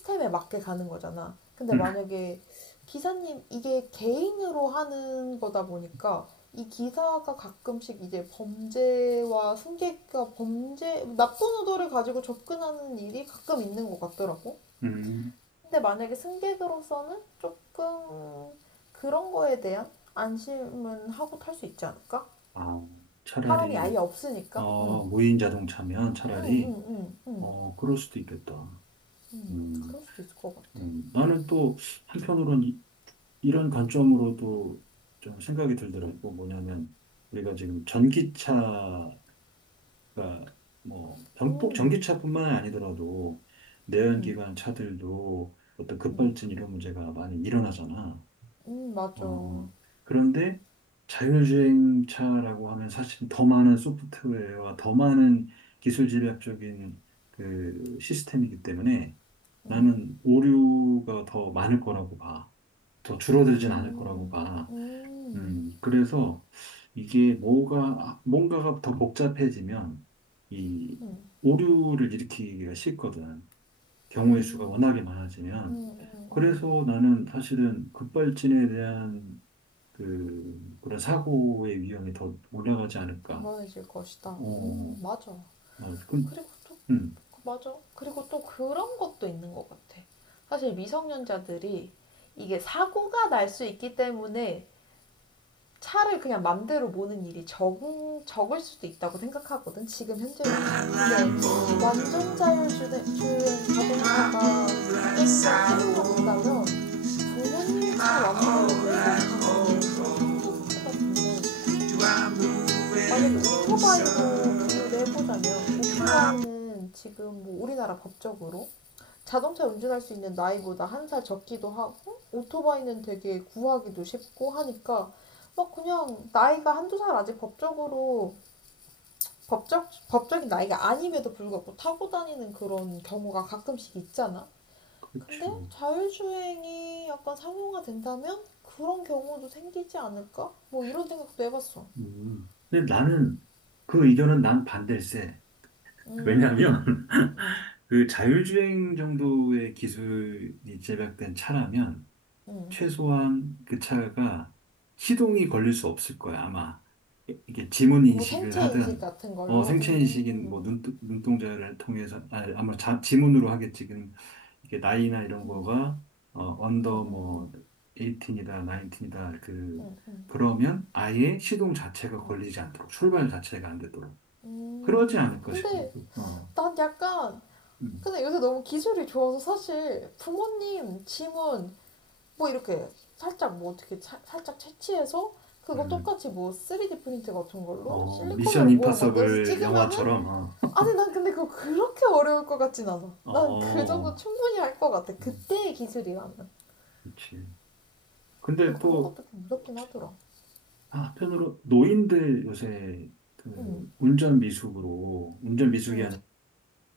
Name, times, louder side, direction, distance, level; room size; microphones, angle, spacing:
voice 1, 0.0-14.6 15.7-18.5 18.9-22.3 23.5-25.0 26.3-27.5 29.3-30.5 41.4-42.0 44.1-44.3 46.1-46.3 48.6-49.7 59.6-59.9 63.6-64.4 64.7-65.6 71.0-71.3 74.2-74.8 75.7-76.6 83.3-85.4 86.3-86.4 87.4-89.6 89.9-90.0 90.5-91.9 92.4-94.6 95.8-106.8 107.2-111.6 112.0-112.1 113.1-118.7 119.0-128.4 129.2-134.5 135.3-141.9 146.1-146.8 147.4-147.6 152.5-152.8 158.1-160.7 165.4-165.7 166.9-167.5 169.8-170.3 170.5-170.6 172.2-172.4 174.4-175.3 175.5-177.4 178.0-181.7 182.4-182.9 183.2-185.4 185.6-190.1 190.7-196.5 198.7-199.0 199.3-200.1 203.6-203.9 205.9-206.2, left 1 dB, 25° left, 1.0 m, -31 dB
voice 2, 14.8-15.3 22.6-23.0 23.3-23.9 24.6-26.7 27.4-28.7 29.5-29.9 30.7-32.8 33.4-34.8 35.2-36.9 37.3-39.2 40.2-40.5 40.8-43.4 43.9-45.5 45.8-48.2 49.2-49.7 50.1-50.6 51.1-55.5 55.8-56.9 57.4-59.1 59.7-62.5 63.0-64.7 65.3-70.0 70.5-71.0 71.4-73.4 74.1-75.8 76.3-79.4 80.0-83.5 84.4-85.0 85.8-86.3 86.9-87.1 101.2-101.7 116.0-116.1 135.3-135.7 142.0-142.4 142.7-143.4 143.9-145.3 146.2-152.0 152.7-154.5 155.0-156.8 157.3-159.0 159.5-166.0 166.3-167.5 168.0-169.8 170.3-174.1 174.8-175.6 176.2-176.5 177.8-178.0 185.7-186.0 187.9-190.7 193.3-194.1 197.2-197.5 198.5-199.1 200.9-203.1 203.4-206.2, right 2 dB, 70° right, 0.8 m, -26 dB
sound 1, 100.4-116.4, right 6 dB, 85° right, 0.4 m, -25 dB
6.0 x 2.0 x 4.4 m
head